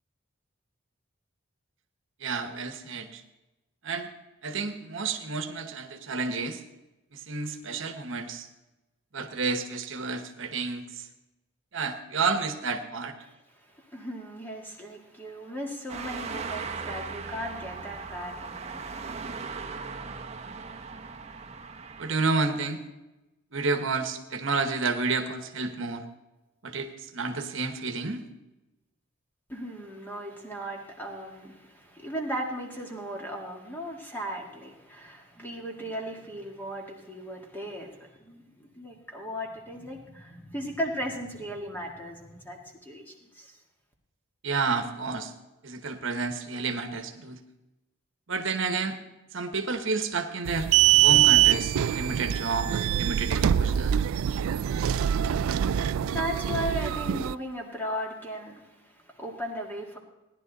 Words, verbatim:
Yeah, well said. And I think most emotional challenge challenge is missing special moments, birthdays, festivals, weddings. Yeah, we all miss that part. Mhm, yes, like you miss so many moments that you can't get that back. But you know one thing, video calls, technology that video calls help more, but it's not the same feeling. Mhm, no, it's not. Um, even that makes us more, uh, no, sad. Like we would really feel what if we were there. Like what it is like. Physical presence really matters in such situations. Yeah, of course, physical presence really matters too. But then again, some people feel stuck in their home countries, limited jobs, limited exposure. That's why I think moving abroad can open the way for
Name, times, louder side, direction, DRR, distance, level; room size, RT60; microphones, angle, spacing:
voice 1, 2.2-3.2 3.8-4.1 4.4-6.6 7.1-8.5 9.1-11.1 11.7-13.1 22.0-22.8 23.5-26.0 26.6-28.2 44.4-45.3 45.6-47.4 48.3-49.0 49.3-50.7 51.0-54.1, right 4 dB, 65° right, 7 dB, 1.1 m, -30 dB
voice 2, 13.2-19.1 29.5-43.6 55.2-60.0, equal, 10° left, 1 dB, 1.9 m, -37 dB
sound 1, 15.9-22.1, right 5 dB, 30° right, 0.8 m, -38 dB
sound 2, 50.5-57.3, right 11 dB, 80° right, 0.3 m, -24 dB
17.0 x 11.0 x 4.0 m, 1.0 s
head